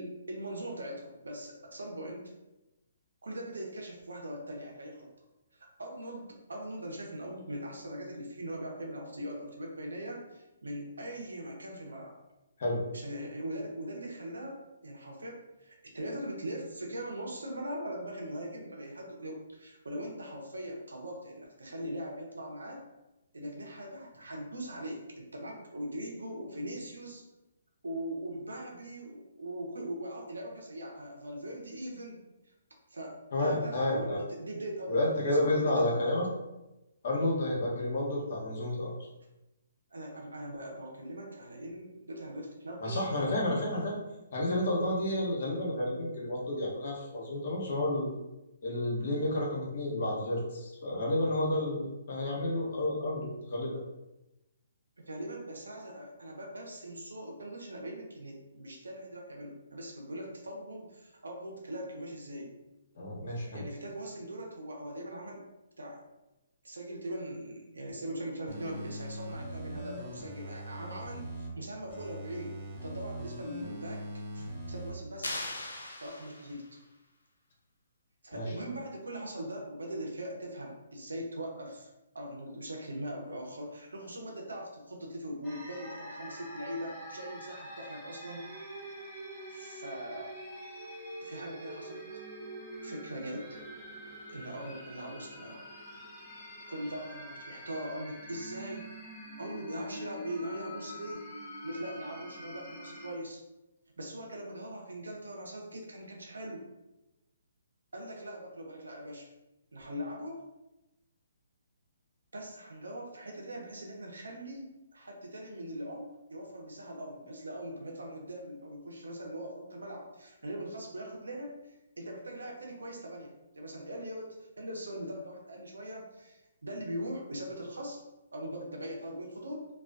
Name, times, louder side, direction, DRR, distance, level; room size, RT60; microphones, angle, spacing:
voice 1, 0.0-2.3 3.2-5.1 5.5-12.1 12.9-22.8 23.3-27.2 27.8-32.2 32.9-36.1 39.9-43.6 55.0-62.5 63.5-65.4 65.8-66.0 66.6-71.3 71.6-74.0 74.3-75.4 76.0-76.8 78.2-88.5 89.5-90.3 91.2-92.2 92.8-93.6 94.3-95.6 96.7-99.0 99.4-101.2 101.6-103.4 104.0-106.6 107.9-109.3 109.7-110.4 112.3-128.0 128.3-129.7, right 1 dB, 85° right, 0 dB, 0.6 m, -41 dB
voice 2, 33.3-34.2 34.9-36.2 37.0-38.9 42.8-44.0 44.3-48.1 48.6-53.8 63.0-63.6 78.3-78.5, left 1 dB, 55° left, -3 dB, 0.8 m, -30 dB
sound 1, 68.5-71.5 71.9-74.9 75.3-75.4, right 1 dB, 30° right, 0.6 m, -41 dB
sound 2, 75.2-76.7, left 2 dB, 85° left, 0.5 m, -39 dB
sound 3, 85.4-103.1, equal, 5° left, 0.8 m, -45 dB
2.3 x 2.2 x 2.4 m, 0.98 s
hypercardioid pair, 145°, 0 cm